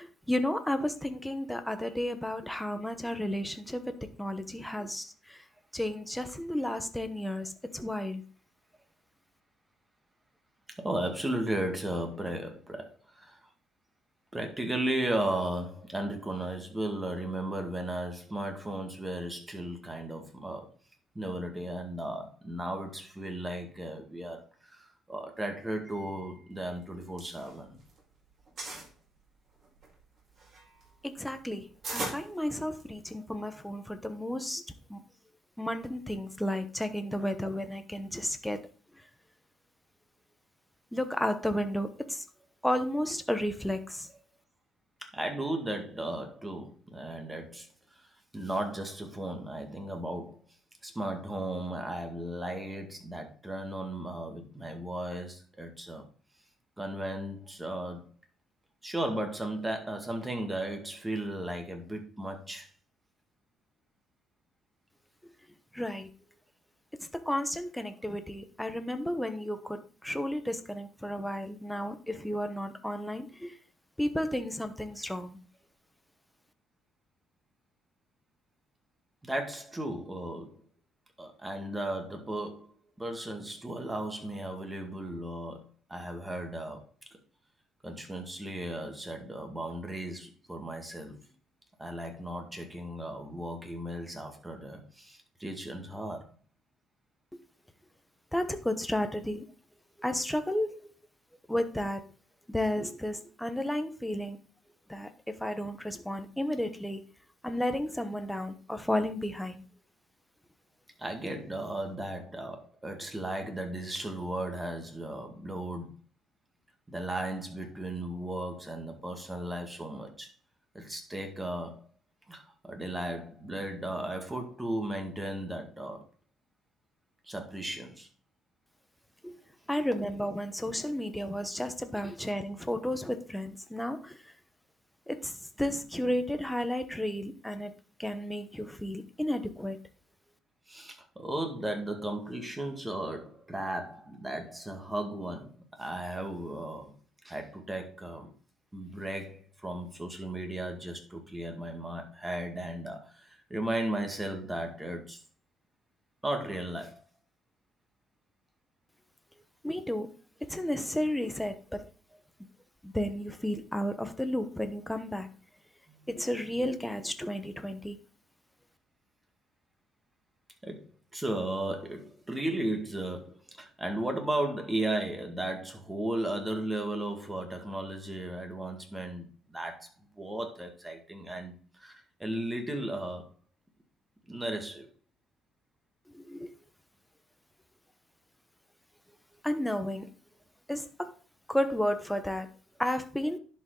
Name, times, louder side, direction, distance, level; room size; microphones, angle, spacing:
voice 1, 0.0-5.4 5.7-8.2 31.0-31.6 31.9-34.6 34.9-35.0 35.6-38.6 40.9-42.2 42.6-44.1 65.7-66.1 67.1-73.5 74.0-75.4 98.3-99.4 100.0-100.9 101.5-102.0 102.5-104.4 104.9-107.0 107.4-109.6 129.2-129.3 129.7-134.2 135.1-137.7 138.0-139.8 159.6-160.1 160.5-161.8 162.8-165.3 166.1-168.0 186.1-186.5 189.4-190.1 190.7-191.1 191.5-192.5 192.8-193.4, left 1 dB, 5° left, 1.0 m, -32 dB
voice 2, 10.8-13.4 14.3-20.7 21.2-27.8 45.0-50.4 50.8-56.0 56.8-58.1 58.8-62.7 79.2-80.6 81.2-86.8 87.8-91.2 91.8-96.3 111.0-115.9 116.9-120.3 120.7-121.8 122.3-126.0 127.2-128.1 132.0-132.1 140.7-147.0 147.2-148.3 148.7-155.2 156.2-157.0 165.9-166.2 170.6-179.9 180.2-183.3 184.3-184.9, right 1 dB, 10° right, 2.0 m, -35 dB
sound 1, 26.8-28.0 28.3-28.9 29.5-33.1, right 2 dB, 45° right, 4.9 m, -39 dB
11.0 x 5.3 x 3.9 m
cardioid pair, 120°, 0 cm